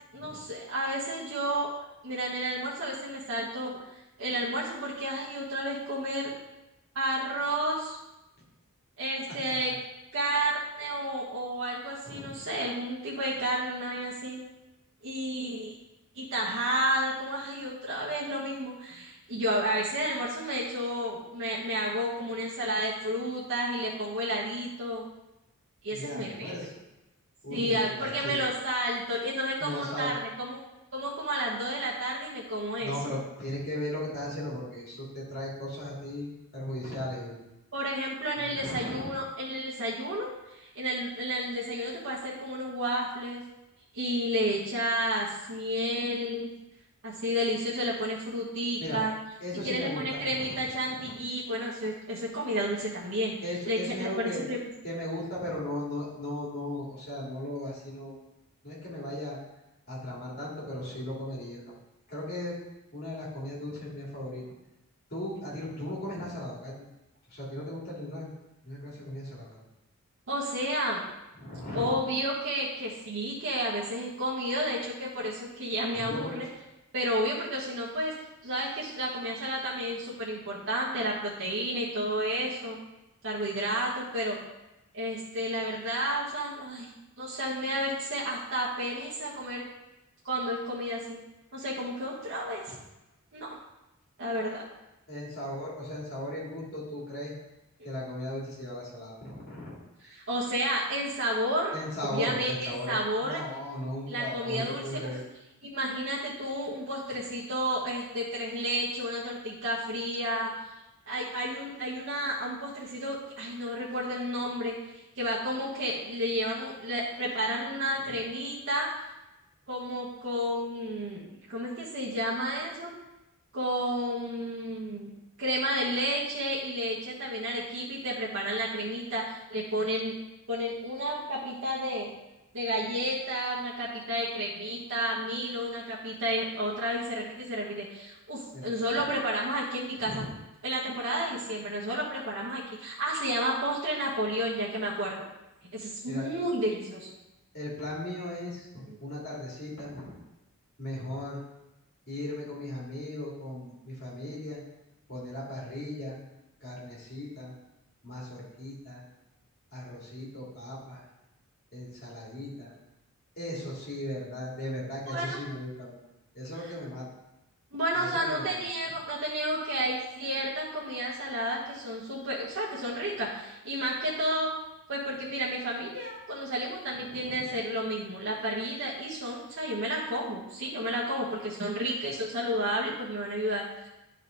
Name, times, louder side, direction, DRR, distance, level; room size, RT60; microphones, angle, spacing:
voice 1, 0.1-1.7 2.0-3.8 4.2-6.3 6.9-8.0 9.0-9.7 10.1-14.4 15.0-15.7 16.1-25.1 25.8-26.5 27.5-30.6 30.9-33.1 37.7-43.4 43.9-46.5 47.0-49.1 49.6-53.3 53.7-54.6 70.3-71.0 71.7-76.5 76.9-78.1 78.4-82.8 83.2-84.4 84.9-86.9 87.2-89.7 90.2-91.2 91.5-92.7 93.3-93.6 94.2-94.6 100.1-101.8 102.0-103.4 104.1-105.1 105.6-110.7 111.1-119.1 119.7-122.9 123.5-125.1 125.4-130.2 130.5-132.1 132.5-140.2 140.6-145.2 145.7-147.1 148.9-149.0 165.1-165.4 166.6-166.7 167.7-174.6 174.9-183.9, equal, 65° right, -7 dB, 1.3 m, -31 dB
voice 2, 12.1-12.4 25.9-26.7 27.4-28.4 29.6-30.1 32.8-37.3 38.4-39.1 48.8-49.0 49.4-50.6 50.9-51.1 53.4-54.4 54.8-58.2 58.6-59.4 59.9-61.6 62.1-62.6 62.9-64.4 65.1-66.7 67.3-68.3 68.6-69.6 71.3-71.9 75.9-76.3 95.1-97.3 97.8-99.8 100.0-100.2 101.7-102.9 103.2-105.2 118.0-118.2 138.5-138.7 140.0-140.3 146.1-146.3 147.5-150.2 150.8-151.4 152.1-154.6 155.1-156.2 156.6-157.5 158.0-159.0 159.7-161.0 161.7-162.7 163.4-165.9 166.3-167.1 167.9-168.6 177.1-177.5, left 1 dB, 50° left, -5 dB, 2.7 m, -37 dB
10.5 x 4.2 x 3.9 m, 0.96 s
head